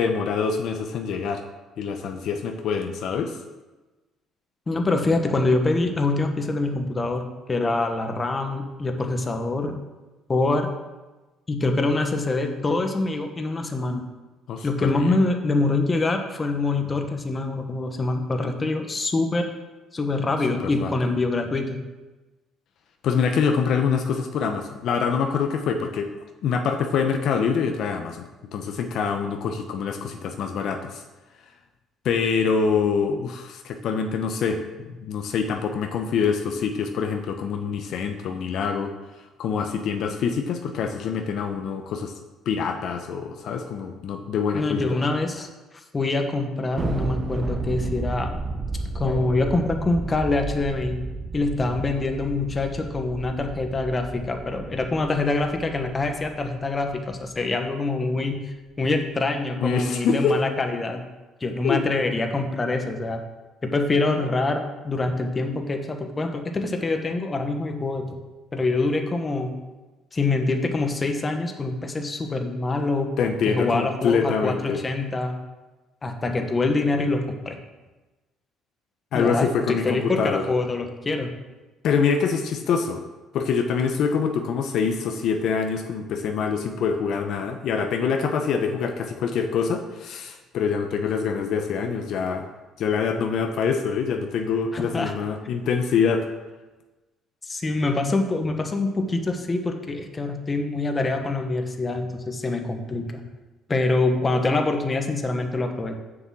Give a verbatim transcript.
demora dos meses en llegar y las ansias me pueden, ¿sabes? No, pero fíjate, cuando yo pedí las últimas piezas de mi computador, que era la RAM y el procesador, Power, y creo que era una S S D, todo eso me llegó en una semana. Oh, Lo que súper más me de- bien. demoró en llegar fue el monitor, que así me demoró como dos semanas, pero el resto llegó súper, súper rápido Súper y con rápido. envío gratuito. Pues mira que yo compré algunas cosas por Amazon. La verdad no me acuerdo qué fue, porque una parte fue de Mercado Libre y otra de Amazon. Entonces en cada uno cogí como las cositas más baratas. Pero uf, es que actualmente no sé, no sé y tampoco me confío de estos sitios, por ejemplo, como un Unicentro, Unilago, como así tiendas físicas, porque a veces le meten a uno cosas piratas o, ¿sabes? Como no de buena No, yo calidad. una vez fui a comprar, no me acuerdo qué, si era, como iba a comprar con un cable H D M I y le estaban vendiendo a un muchacho como una tarjeta gráfica, pero era como una tarjeta gráfica que en la caja decía tarjeta gráfica, o sea, se veía algo como muy, muy extraño, Uy, como muy de mala calidad. Yo no me atrevería a comprar eso, o sea, yo prefiero ahorrar durante el tiempo que, o sea, porque, por ejemplo, este P C que yo tengo, ahora mismo yo juego de todo, pero yo duré como, sin mentirte, como seis años con un P C súper te malo, que entiendo jugaba los juegos a completamente. cuatrocientos ochenta, hasta que tuve el dinero y lo compré. Y Algo así ahora fue con estoy mi feliz porque ahora juego computador. todo lo que quiero. Pero mira que eso es chistoso, porque yo también estuve como tú, como seis o siete años con un P C malo sin poder jugar nada, y ahora tengo la capacidad de jugar casi cualquier cosa, pero ya no tengo las ganas de hace años, ya, ya la edad no me da para eso, ¿eh? Ya no tengo la misma intensidad. Sí, me pasa un po- me pasa un poquito así porque es que ahora estoy muy atareado con la universidad, entonces se me complica. Pero cuando tengo la oportunidad, sinceramente lo aprovecho.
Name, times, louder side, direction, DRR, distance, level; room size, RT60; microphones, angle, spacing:
voice 1, 0.0-1.4 1.8-3.4 14.5-15.2 20.6-20.9 23.0-26.1 26.4-31.0 32.0-38.9 39.4-42.1 42.5-45.0 59.6-60.4 61.6-61.8 73.2-74.8 79.1-80.5 81.8-83.0 83.3-92.5 92.8-96.3, left 6 dB, 60° left, 5 dB, 0.9 m, -25 dB
voice 2, 4.7-9.7 10.3-10.7 11.5-14.0 14.6-19.5 19.9-21.8 44.5-45.5 45.9-48.3 48.9-51.0 51.3-58.4 58.8-61.0 61.4-63.2 63.6-68.1 68.5-69.5 70.1-73.1 73.5-75.3 76.0-77.6 79.1-81.3 94.7-95.1 97.4-103.2 103.7-106.0, left 2 dB, 25° left, 5 dB, 1.2 m, -25 dB
Thunder, 46.8-57.4, right 3 dB, 30° right, 1.0 m, -33 dB
7.2 x 6.9 x 7.6 m, 1.2 s
cardioid pair, 115°, 0 cm